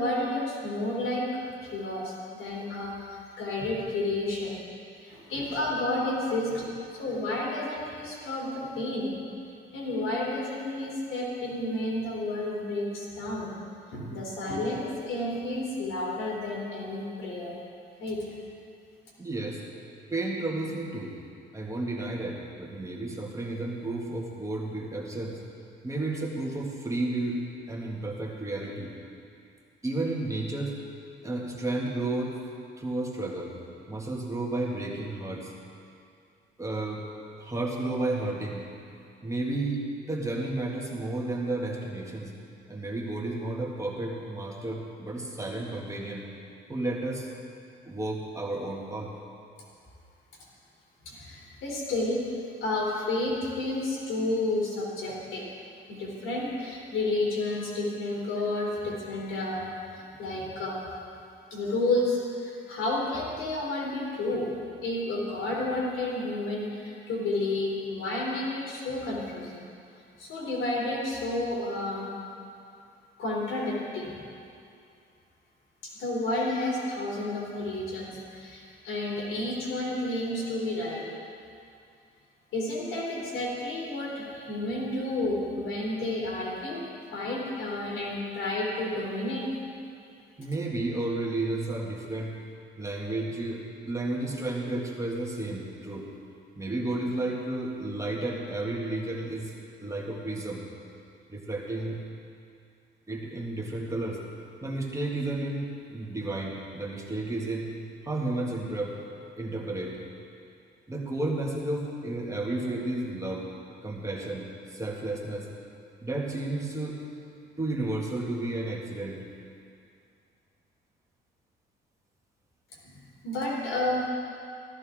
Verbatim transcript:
Very much more like laws than a guided creation. If a God exists, so why doesn't He stop the pain? And why doesn't He step in when the world breaks down? The silence here feels louder than any prayer, right? Yes, pain troubles me too. I won't deny that. But maybe suffering isn't proof of God with absence. Maybe it's a proof of free will and imperfect reality. Even in nature, uh, strength grows through a struggle. Muscles grow by breaking hearts. Uh, Hearts grow by hurting. Maybe the journey matters more than the destinations. And maybe God is not a perfect master, but a silent companion who let us walk our own path. Still, uh, faith feels too subjective. Different religions, different gods, different uh, like uh, rules. How can they all be true? If God wanted human to believe, why make it so confusing, so divided, so uh, contradicting? The world has thousands of religions, and each one claims to be right. Isn't that exactly what humans do when they argue, fight, uh, and try to dominate? Maybe all religions are different language languages trying to express the same truth. Maybe God is like uh, light and every religion is like a prism reflecting it in different colors. The mistake isn't in divine, the mistake is in how humans interpret, interpret. The core message of uh, every faith is love, compassion, selflessness. That seems uh, too universal to be an accident. But uh,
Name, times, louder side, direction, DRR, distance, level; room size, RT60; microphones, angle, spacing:
voice 1, 0.0-4.6 5.0-9.1 9.7-13.5 13.9-17.5 18.0-18.2 51.0-52.2 52.6-55.5 55.9-60.8 61.5-64.5 64.8-69.7 70.2-72.1 73.2-74.2 75.8-81.0 82.5-89.5 122.8-124.1, left 2 dB, 85° left, -3 dB, 3.4 m, -31 dB
voice 2, 19.2-19.6 20.1-21.1 21.5-25.4 25.8-27.4 27.7-28.9 29.8-30.8 31.2-32.4 32.8-33.5 33.9-35.5 36.6-37.0 37.4-38.7 39.2-42.3 42.7-46.3 46.7-47.3 47.9-49.1 90.4-92.3 92.8-96.1 96.6-99.5 99.8-100.7 101.3-102.0 103.1-104.2 104.6-107.7 108.0-108.9 109.4-110.0 110.9-113.5 113.8-115.5 116.0-117.0 117.6-119.2, right 2 dB, 15° right, -2 dB, 2.0 m, -32 dB
14.5 x 14.0 x 3.8 m, 2.5 s
cardioid pair, 90°, 20 cm